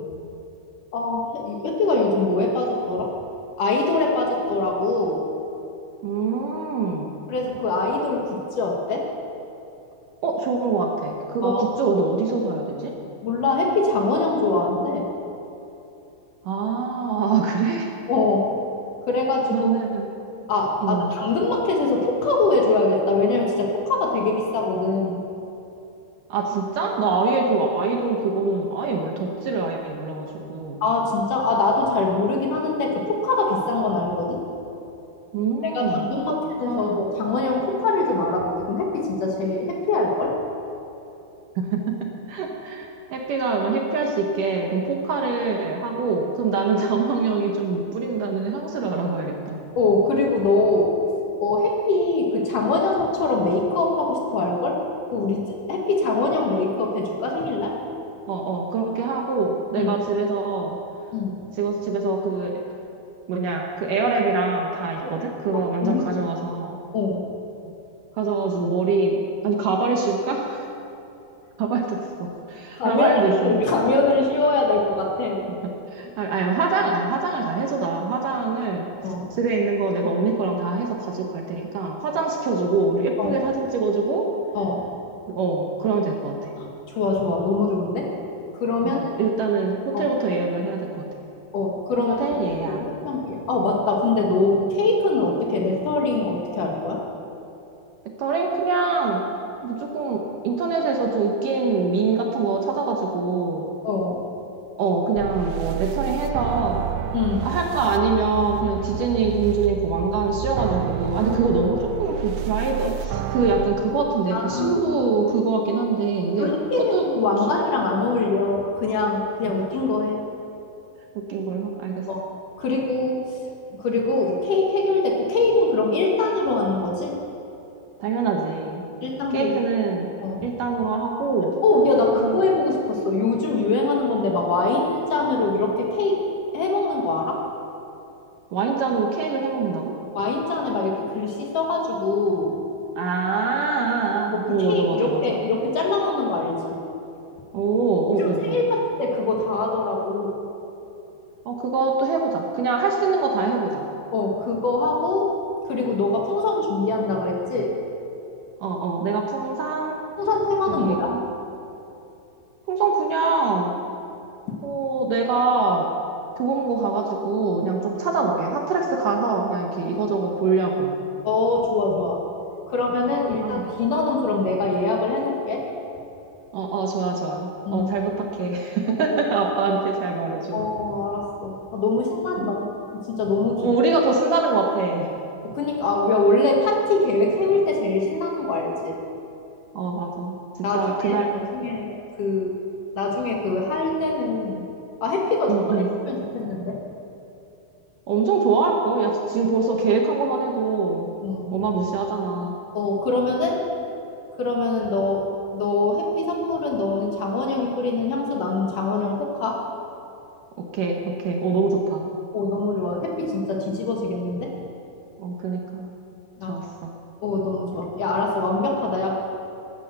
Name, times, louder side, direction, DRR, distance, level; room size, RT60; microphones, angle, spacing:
voice 1, 0.9-3.1 3.6-5.2 7.3-9.1 11.4-11.6 13.2-15.1 18.1-18.5 19.1-19.7 20.5-25.2 30.8-34.4 35.6-40.3 49.8-50.9 51.4-54.8 55.1-57.7 59.8-59.9 61.1-61.4 65.0-65.1 65.5-66.2 66.9-67.3 72.8-73.1 73.4-75.4 79.0-79.3 83.2-83.4 84.5-84.8 86.6-88.1 88.6-89.1 89.9-90.1 91.5-92.2 92.7-97.0 103.8-104.2 107.1-107.5 114.3-114.8 116.4-120.2 122.1-122.2 122.6-123.2 123.8-127.1 129.0-129.5 130.2-130.5 131.6-136.2 136.5-137.4 140.1-142.6 144.5-146.7 148.1-150.5 154.1-155.3 155.7-157.7 160.2-161.1 171.2-172.2 172.7-175.6 177.7-177.9 179.0-179.1 180.5-182.6 183.0-183.7 185.4-189.0 190.6-192.5 192.9-194.7 195.0-196.8 201.2-201.6 202.7-203.7 204.4-205.3 205.5-209.6 212.3-214.5 216.4-216.6 217.2-219.1, left 3 dB, 60° left, 0 dB, 2.4 m, -23 dB
voice 2, 6.0-7.1 10.2-12.9 16.5-17.9 19.5-20.1 20.8-21.1 26.3-30.8 35.3-36.1 36.7-37.0 41.6-49.6 58.3-60.8 61.6-62.5 63.3-66.8 68.2-69.2 69.4-70.7 71.6-73.6 75.9-78.9 79.3-84.3 85.3-86.4 88.8-91.1 92.2-92.8 98.2-99.2 99.6-103.7 104.8-106.8 107.4-116.5 116.9-117.0 117.5-117.6 121.2-122.1 128.0-128.8 129.3-130.1 130.4-131.5 132.2-132.4 138.5-140.0 143.0-145.2 147.5-148.6 151.5-153.9 158.6-160.0 160.7-161.2 162.7-163.7 164.6-165.9 166.4-170.9 173.4-173.7 176.5-180.6 182.4-182.7 183.6-185.1 189.8-190.4 190.7-191.5 195.5-195.9 198.1-201.1 201.5-202.6 210.6-212.1 215.2-215.9 216.5-216.9, right 4 dB, 75° right, 1 dB, 1.9 m, -24 dB
sound 1, 105.2-113.7, right 13 dB, 90° right, 3.0 m, -30 dB
15.0 x 12.0 x 6.7 m, 2.8 s
omnidirectional pair, 5.4 m